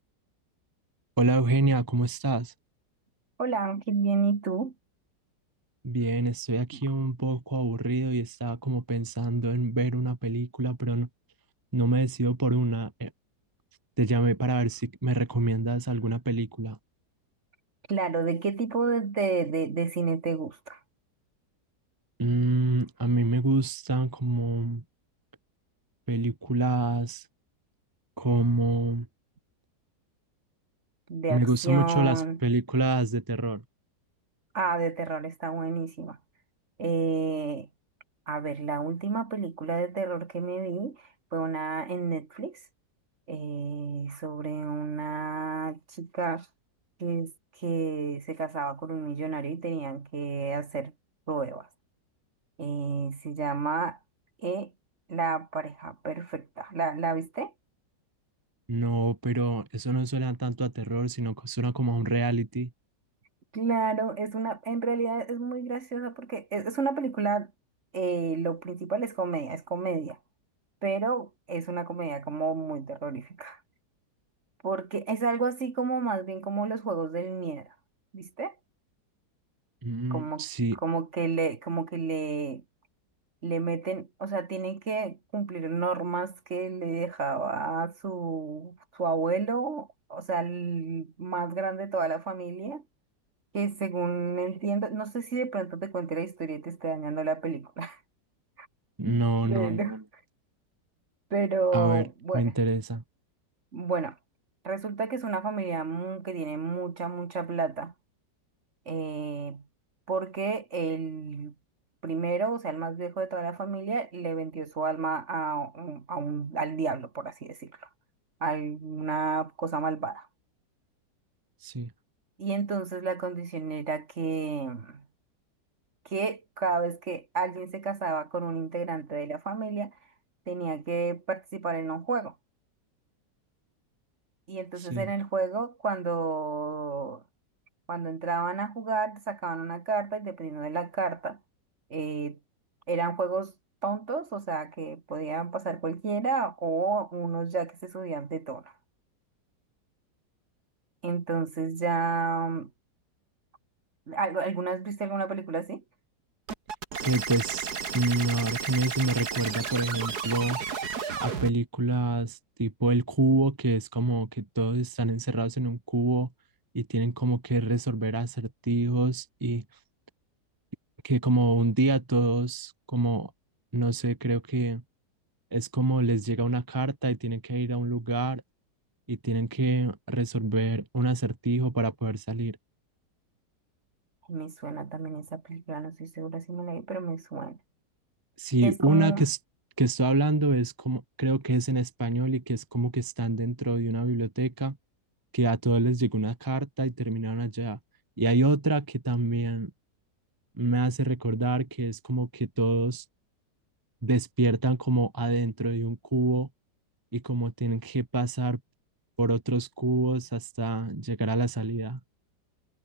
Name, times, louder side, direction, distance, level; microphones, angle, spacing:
voice 1, 1.2-2.5 5.8-11.1 11.7-13.1 14.0-16.8 22.2-24.8 26.1-27.2 28.2-29.1 31.3-33.6 58.7-62.7 79.8-80.8 99.0-100.0 101.7-102.1 102.3-103.0 121.6-121.9 134.8-135.1 157.0-160.6 161.2-166.3 166.7-169.6 171.0-173.3 173.7-174.8 175.5-178.4 179.1-182.6 188.4-189.4 189.8-194.8 195.3-197.8 198.2-199.7 200.6-203.0 204.0-206.5 207.1-208.6 209.2-212.0, right 2 dB, 15° right, 1.1 m, -26 dB
voice 2, 3.4-4.7 6.7-6.8 17.9-20.8 31.1-32.4 34.5-36.2 36.8-37.7 38.3-42.6 43.3-46.5 47.0-47.3 47.6-50.9 51.3-51.7 52.6-54.0 54.4-54.7 55.1-57.5 63.5-67.5 67.9-70.2 70.8-73.6 74.6-77.7 78.1-78.6 80.1-80.5 80.8-82.6 83.4-92.8 93.5-98.0 98.6-98.7 99.1-99.9 101.3-102.6 103.7-104.2 104.6-107.9 108.9-109.6 110.1-111.5 112.0-117.9 118.4-120.3 122.4-125.0 126.1-129.9 130.5-132.3 134.5-137.2 137.9-141.4 141.9-142.4 142.9-143.5 143.8-148.7 151.0-152.7 154.1-155.8 184.3-187.6 188.6-189.3, right 5 dB, 45° right, 1.8 m, -30 dB
sound 1, 156.5-161.5, right 6 dB, 60° right, 2.4 m, -33 dB
omnidirectional pair, 1.9 m